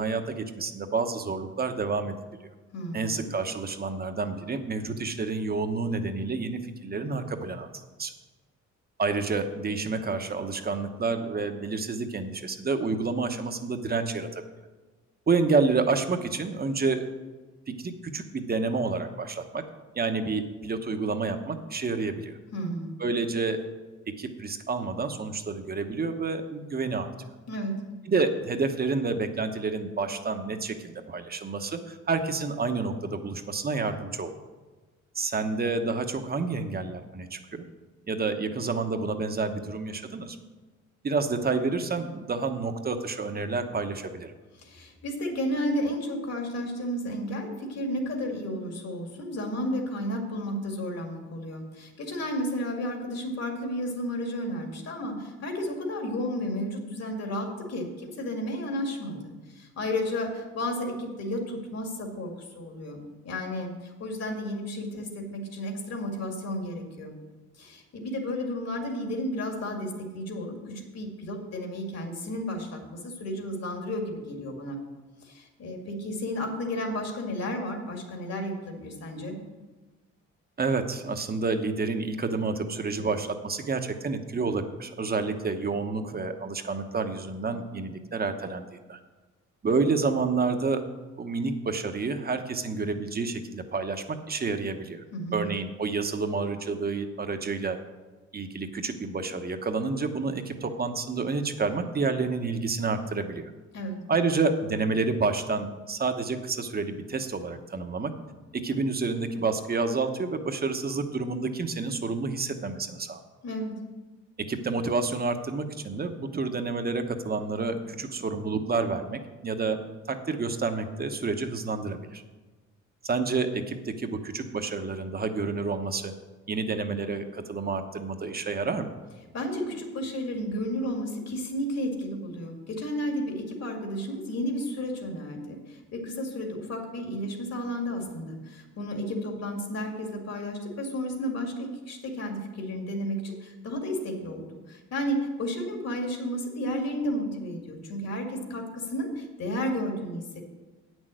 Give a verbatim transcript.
Hayata geçmesinde bazı zorluklar devam edebiliyor. Hı En hı. sık karşılaşılanlardan biri mevcut işlerin yoğunluğu nedeniyle yeni fikirlerin arka plana atılması. Ayrıca değişime karşı alışkanlıklar ve belirsizlik endişesi de uygulama aşamasında direnç yaratabiliyor. Bu engelleri aşmak için önce fikri küçük bir deneme olarak başlatmak, yani bir pilot uygulama yapmak işe yarayabiliyor. Hı hı. Böylece ekip risk almadan sonuçları görebiliyor ve güveni artıyor. Evet. Bir de hedeflerin ve beklentilerin baştan net şekilde paylaşılması herkesin aynı noktada buluşmasına yardımcı oluyor. Sende daha çok hangi engeller öne çıkıyor? Ya da yakın zamanda buna benzer bir durum yaşadınız mı? Biraz detay verirsen daha nokta atışı öneriler paylaşabilirim. Bizde genelde en çok karşılaştığımız engel fikir ne kadar iyi olursa olsun zaman ve kaynak bulmakta zorlanmak oluyor. Geçen ay mesela bir arkadaşım farklı bir yazılım aracı önermişti ama herkes o kadar yoğun ve mevcut düzende rahattı ki kimse denemeye yanaşmadı. Ayrıca bazı ekipte ya tutmazsa korkusu oluyor. Yani o yüzden de yeni bir şeyi test etmek için ekstra motivasyon gerekiyor. E bir de böyle durumlarda liderin biraz daha destekleyici olup küçük bir pilot denemeyi kendisinin başlatması süreci hızlandırıyor gibi geliyor bana. Eee, peki senin aklına gelen başka neler var? Başka neler yapılabilir sence? Evet, aslında liderin ilk adımı atıp süreci başlatması gerçekten etkili olabilir. Özellikle yoğunluk ve alışkanlıklar yüzünden yenilikler ertelendiğinde. Böyle zamanlarda bu minik başarıyı herkesin görebileceği şekilde paylaşmak işe yarayabiliyor. Hı hı. Örneğin o yazılım aracılığı aracıyla ilgili küçük bir başarı yakalanınca bunu ekip toplantısında öne çıkarmak diğerlerinin ilgisini arttırabiliyor. Evet. Ayrıca denemeleri baştan sadece kısa süreli bir test olarak tanımlamak, ekibin üzerindeki baskıyı azaltıyor ve başarısızlık durumunda kimsenin sorumlu hissetmemesini sağlıyor. Evet. Ekipte motivasyonu arttırmak için de bu tür denemelere katılanlara küçük sorumluluklar vermek ya da takdir göstermek de süreci hızlandırabilir. Sence ekipteki bu küçük başarıların daha görünür olması yeni denemelere katılımı arttırmada işe yarar mı? Bence küçük başarıların görünür olması kesinlikle etkili oluyor. Geçenlerde bir ekip arkadaşımız yeni bir süreç önerdi ve kısa sürede ufak bir iyileşme sağlandı aslında. Bunu ekip toplantısında herkesle paylaştık ve sonrasında başka iki kişi de kendi fikirlerini denemek için daha da istekli oldu. Yani başarının paylaşılması diğerlerini de motive ediyor. Çünkü herkes katkısının değer gördüğünü hissediyor.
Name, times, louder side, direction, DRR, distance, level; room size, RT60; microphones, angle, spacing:
voice 1, 0.0-2.2 2.9-7.7 8.0-8.1 9.0-14.4 15.3-17.1 17.7-19.6 19.9-22.4 23.0-23.6 24.1-27.1 28.1-34.3 35.1-37.6 38.1-40.4 41.0-44.3 80.6-89.0 89.6-90.8 91.2-95.0 95.3-97.8 98.3-103.5 104.1-108.1 108.5-113.2 114.4-119.8 120.1-122.2 123.0-126.1 126.5-128.9, right 4 dB, 30° right, 7 dB, 1.0 m, -29 dB
voice 2, 2.7-3.2 22.5-22.9 27.5-27.8 44.6-67.1 67.6-74.8 75.2-79.4 95.1-95.5 103.7-104.0 113.4-113.8 129.3-150.4, equal, 55° left, 3 dB, 2.3 m, -32 dB
8.7 x 6.3 x 7.7 m, 1.3 s
cardioid pair, 90°, 30 cm